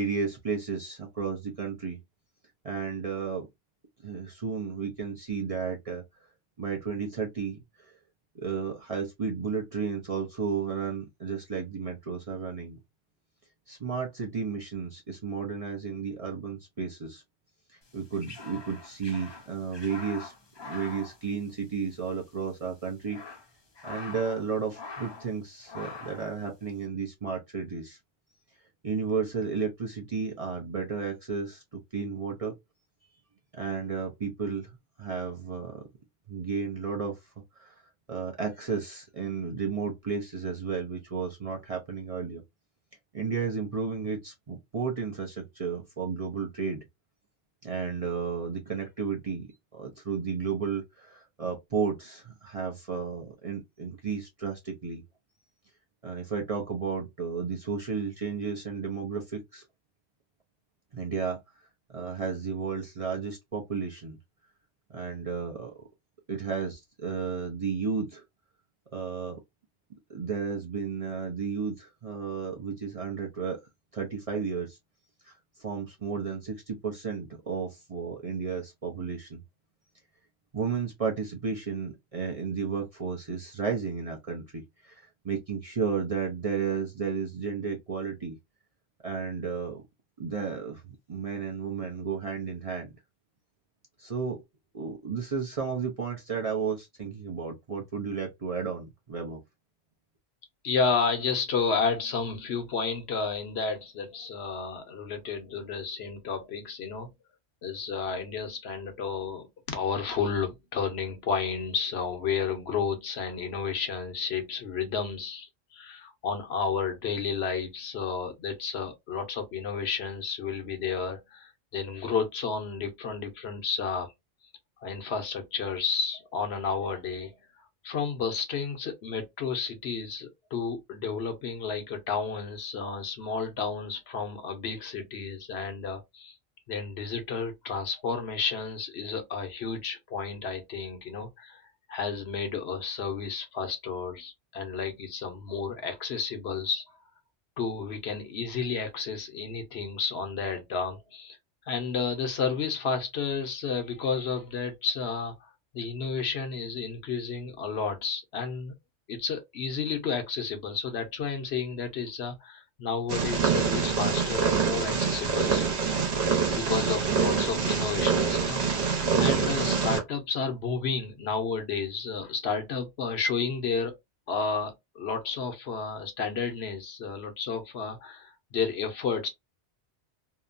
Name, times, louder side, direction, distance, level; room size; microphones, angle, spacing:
voice 1, 0.0-2.0 2.6-3.5 4.0-6.0 6.6-7.6 8.3-12.8 13.7-17.2 17.9-20.3 20.6-23.2 23.8-28.0 28.8-32.5 33.5-35.8 36.3-37.2 37.6-37.7 38.1-42.4 43.1-46.8 47.6-49.5 49.7-55.0 56.0-59.6 60.9-61.4 61.9-64.2 64.9-65.7 66.3-68.2 68.9-69.4 70.1-73.6 73.9-74.8 75.3-75.4 75.6-79.4 80.5-88.4 89.0-89.8 90.2-93.0 94.0-94.4 94.7-99.4, right 5 dB, 40° right, 0.6 m, -33 dB
sound 1, 17.9-22.0 22.2-22.4 22.9-24.4 24.7-25.3 25.7-26.3, left 4 dB, 35° left, 0.5 m, -44 dB
voice 2, 100.6-107.1 107.6-124.1 124.8-127.3 127.8-136.4 136.7-141.6 141.9-146.8 147.6-151.4 151.7-155.5 155.7-158.7 159.1-165.7 166.4-173.9 174.3-179.3, left 5 dB, 70° left, 1.0 m, -31 dB
Purr, 163.1-170.0, right 6 dB, 65° right, 1.2 m, -26 dB
2.8 x 2.2 x 2.5 m
omnidirectional pair, 1.2 m